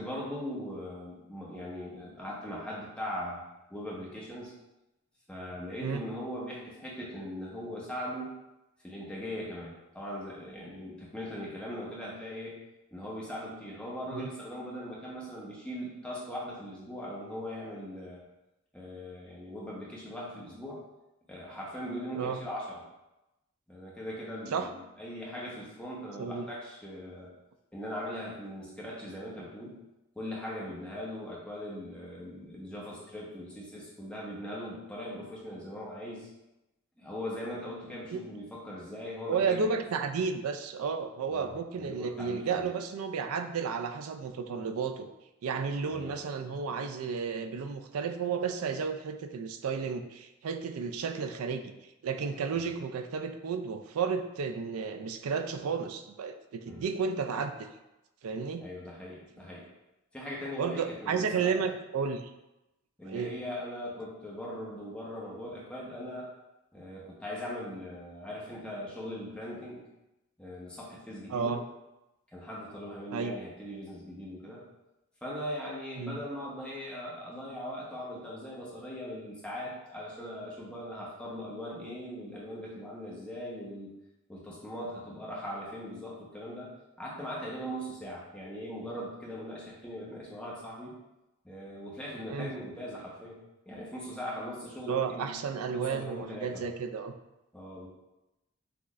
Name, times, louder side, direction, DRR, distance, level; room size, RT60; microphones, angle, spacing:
voice 1, 0.0-4.5 5.3-8.4 8.8-12.6 12.9-18.2 18.7-20.8 21.3-22.8 23.7-27.3 27.7-29.8 30.1-36.3 37.0-39.8 41.3-42.7 45.9-46.1 52.5-52.7 56.7-56.8 58.6-59.7 60.1-61.7 63.0-66.3 66.7-69.9 70.4-71.5 72.3-74.6 75.2-83.9 84.3-86.7 87.0-90.9 91.4-93.4 93.7-95.3 95.7-96.7 97.5-97.9, equal, 5° left, -6 dB, 0.8 m, -40 dB
voice 2, 39.3-45.1 45.4-51.7 52.0-57.7 58.2-58.6 60.6-62.3 63.1-63.3 71.3-71.6 73.1-73.3 76.0-76.2 92.3-92.5 94.9-97.1, right 5 dB, 85° right, 8 dB, 0.4 m, -32 dB
5.9 x 2.5 x 3.1 m, 0.95 s
head